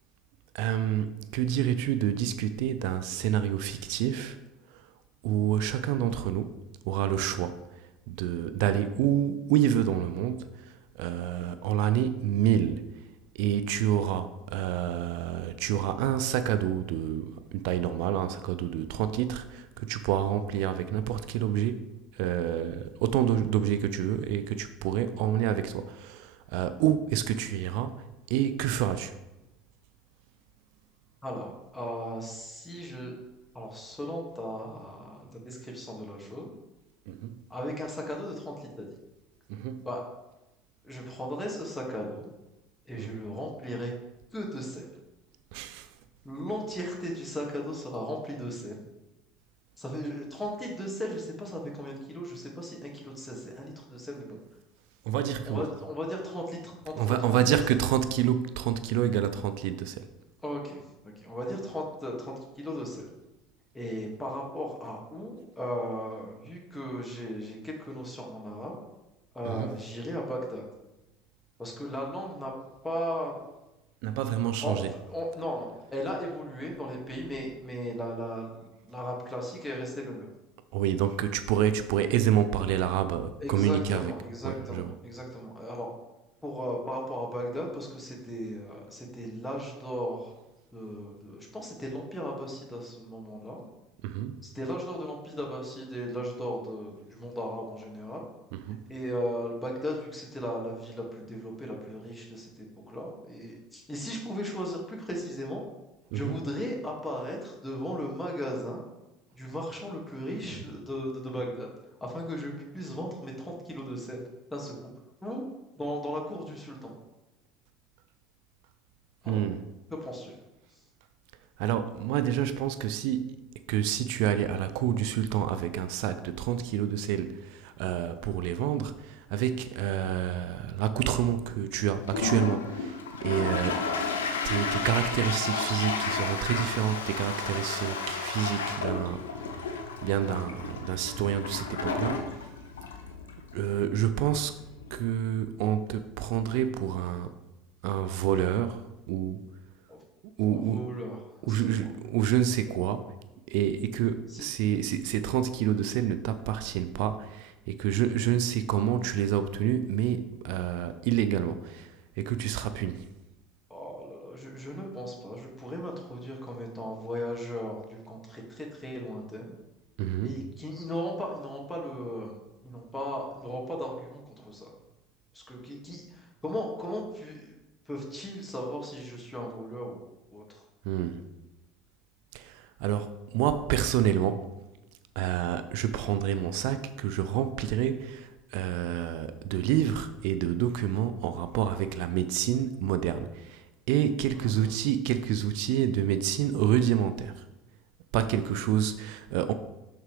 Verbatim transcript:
Euh, que dirais-tu de discuter d'un scénario fictif où chacun d'entre nous aura le choix de, d'aller où, où il veut dans le monde euh, en l'année mille et tu auras, euh, tu auras un sac à dos de une taille normale, un sac à dos de trente litres que tu pourras remplir avec n'importe quel objet, euh, autant d'objets que tu veux et que tu pourrais emmener avec toi. Euh, où est-ce que tu iras et que feras-tu? Alors, euh, si je... Alors, selon ta, ta description de la chose, Mhm, avec un sac à dos de trente litres, t'as dit. mhm, Bah, je prendrais ce sac à dos et je le remplirais que de sel. L'entièreté du sac à dos sera remplie de sel. Ça fait trente litres de sel, je sais pas ça fait combien de kilos, je sais pas si un kilo de sel c'est un litre de sel, mais bon. On va dire On quoi? va, on va dire trente litres, On entre va, on va trente. dire que trente kilos, trente kilos égale à trente litres de sel. Ok, ok, on va dire trente euh, trente kilos de sel. Et par rapport à où, euh, vu que j'ai j'ai quelques notions en arabe, euh, Mhm. j'irai à Bagdad. Parce que la langue n'a pas... N'a pas vraiment on- changé. on- non, non, elle a évolué dans les pays, mais, mais la, la- l'arabe classique est resté le même. Oui, donc tu pourrais, tu pourrais aisément parler l'arabe, euh, communiquer avec. Exactement, Oui, je vois. exactement, exactement. Alors, pour, euh, par rapport à Bagdad, parce que c'était euh, c'était l'âge d'or de, de- je pense que c'était l'Empire abbasside à ce moment-là. Mhm, C'était l'âge d'or de l'Empire abbasside et l'âge d'or de- du monde arabe en général. mhm. Et euh, Bagdad, vu que c'était la, la ville la plus développée, la plus riche de cette époque-là, et, et si je pouvais choisir plus précisément, je Mhm. voudrais apparaître devant le magasin du marchand le plus riche de, de- de Bagdad, afin que je puisse vendre mes trente kilos de sel d'un seul coup, ou dans, dans la cour du sultan. Alors, Hmm. que penses-tu? Alors, moi déjà, je pense que si, que si tu allais à la cour du sultan avec un sac de trente kilos de sel euh, pour les vendre, avec euh, l'accoutrement que tu as actuellement et euh, tes, tes caractéristiques physiques qui seront très différentes des caractéristiques physiques d'un bien d'un d'un citoyen de cette époque-là, euh, je pense que on te prendrait pour un, un voleur ou, ou, ou, Voleur, ou je, je- excuse-moi. ou je ne sais quoi, et, et que Si, ces, ces, ces trente kilos de sel ne t'appartiennent pas, et que je, je ne sais comment tu les as obtenus, mais euh, illégalement, et que tu seras puni. oh là là, je, je ne pense pas. Je pourrais m'introduire comme étant un voyageur d'une contrée très très lointaine et Mhm. qui ils n'auront pas, ils n'auront pas le, ils n'ont pas, ils n'auront pas d'argument contre ça. Parce que qui, qui- comment, comment pu- peuvent-ils savoir si je suis un voleur ou, ou autre? Hmm. Alors, moi, personnellement, euh, je prendrai mon sac que je remplirai euh, de livres et de documents en rapport avec la médecine moderne et quelques Mhm. outils, quelques outils de médecine rudimentaires. Pas quelque chose. euh,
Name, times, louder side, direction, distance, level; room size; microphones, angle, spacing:
voice 1, 0.5-4.4 5.2-6.5 6.8-7.6 8.1-12.9 13.3-21.8 22.1-29.1 37.1-37.4 39.5-39.8 42.9-43.2 45.5-45.9 55.1-55.7 57.0-60.1 69.4-69.7 74.0-74.9 80.7-84.1 84.4-84.9 94.0-94.4 98.5-98.8 106.1-106.3 119.3-119.6 121.6-123.4 123.7-133.8 134.3-139.5 140.0-142.2 143.5-144.5 144.9-147.3 147.8-148.8 149.1-149.5 150.4-150.8 151.4-153.1 153.5-163.1 170.0-170.4 180.8-181.2 182.3-184.5 185.2-197.4 198.1-199.5, right 11 dB, 65° right, 0.4 m, -28 dB
voice 2, 31.2-33.1 33.5-36.5 37.5-38.9 39.9-40.0 40.8-42.3 42.9-43.9 44.3-44.9 46.2-48.8 49.8-54.4 55.5-57.1 57.5-57.6 60.4-63.1 63.7-68.7 69.3-70.6 71.6-72.5 72.8-73.4 74.6-80.3 83.4-85.9 86.4-90.3 90.7-93.6 94.4-98.2 98.7-105.6 106.1-108.8 109.4-111.7 112.0-114.2 114.5-114.8 115.2-115.4 115.8-116.9 119.2-119.4 120.0-120.3 149.9-150.0 150.5-151.2 151.4-151.9 154.3-154.5 163.7-169.5 170.2-172.4 172.6-174.7 175.3-177.5 177.9-180.6 194.4-194.7 198.4-198.5, equal, 10° left, 2.1 m, -36 dB
Toilet flush, 131.9-145.1, left 4 dB, 80° left, 0.6 m, -33 dB
6.6 x 5.8 x 3.4 m
figure-of-eight pair, 70°, 0 cm